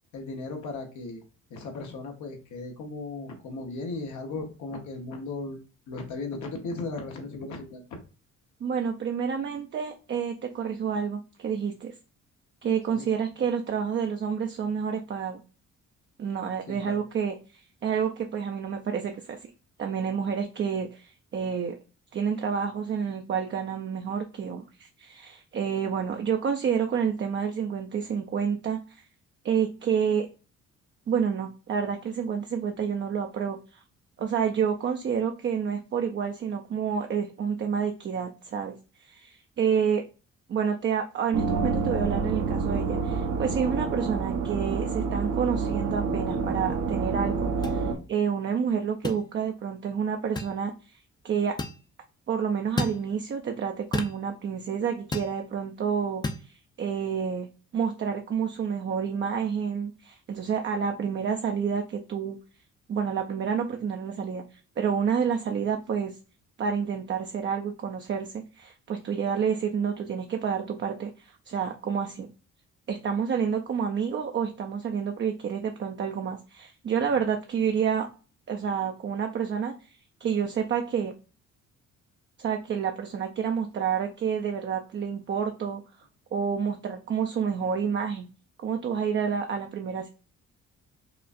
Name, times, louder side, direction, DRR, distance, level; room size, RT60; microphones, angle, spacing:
voice 1, 0.1-1.2 1.5-5.6 5.9-8.0 12.9-13.0 16.7-17.0, left 3 dB, 75° left, 2 dB, 1.0 m, -36 dB
voice 2, 8.6-11.9 12.6-15.4 16.2-19.4 19.8-21.8 22.1-29.0 29.4-30.3 31.1-33.8 34.2-40.0 40.5-51.0 51.2-51.6 52.3-57.5 57.7-62.4 62.9-66.1 66.6-72.3 72.9-78.1 78.5-79.7 80.2-81.1 82.4-85.8 86.3-88.3 88.6-90.1, right 7 dB, 40° right, 4 dB, 0.5 m, -29 dB
sound 1, 41.3-47.9, right 4 dB, 70° right, 0.8 m, -28 dB
sound 2, 47.6-47.8 49.0-49.2 50.4-50.6 51.6-51.8 52.8-53.0 53.9-54.2 55.1-55.3 56.2-56.4, left 2 dB, 15° left, 0.5 m, -30 dB
4.9 x 2.4 x 2.5 m, 0.35 s
cardioid pair, 90°, 30 cm